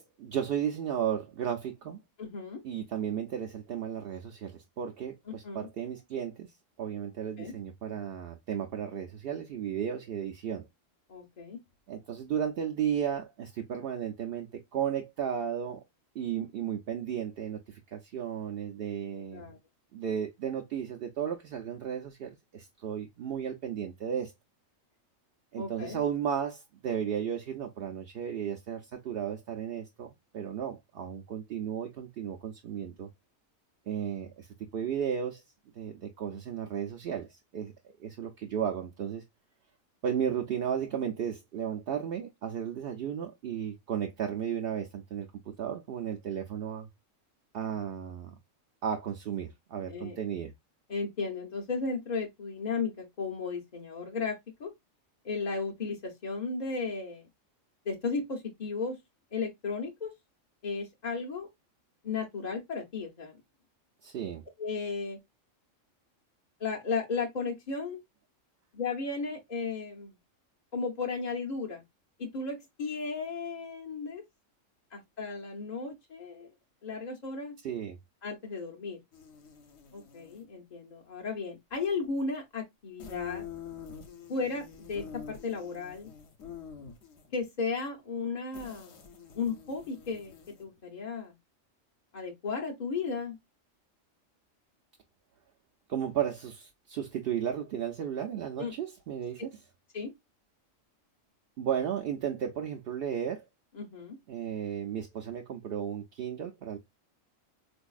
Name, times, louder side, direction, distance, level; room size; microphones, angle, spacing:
voice 1, 0.0-2.0 2.6-6.5 6.8-10.7 11.9-15.8 16.1-19.5 19.9-24.3 25.5-33.1 33.9-35.4 35.8-37.7 38.0-39.2 40.0-45.3 45.6-46.9 47.5-48.3 48.8-50.5 64.0-64.4 77.6-78.0 95.9-99.6 101.6-103.4 104.3-106.8, right 8 dB, 60° right, 0.7 m, -34 dB
voice 2, 2.2-2.6 5.3-5.7 7.4-7.5 11.1-11.6 19.3-19.6 25.6-26.0 49.9-50.2 50.9-54.7 55.2-57.3 57.9-59.0 59.3-60.1 60.6-61.5 62.0-63.3 64.6-65.2 66.6-68.0 68.7-70.1 70.7-71.8 72.2-74.2 74.9-76.5 76.8-77.6 78.2-79.0 79.9-83.4 84.3-86.1 87.3-89.0 89.3-91.3 92.1-93.4 98.6-98.7 99.9-100.1 103.7-104.2, left 4 dB, 45° left, 0.6 m, -35 dB
sound 1, 79.1-80.4 83.0-87.3 88.5-90.8, left 7 dB, 60° left, 1.0 m, -46 dB
4.0 x 2.6 x 2.2 m
omnidirectional pair, 1.4 m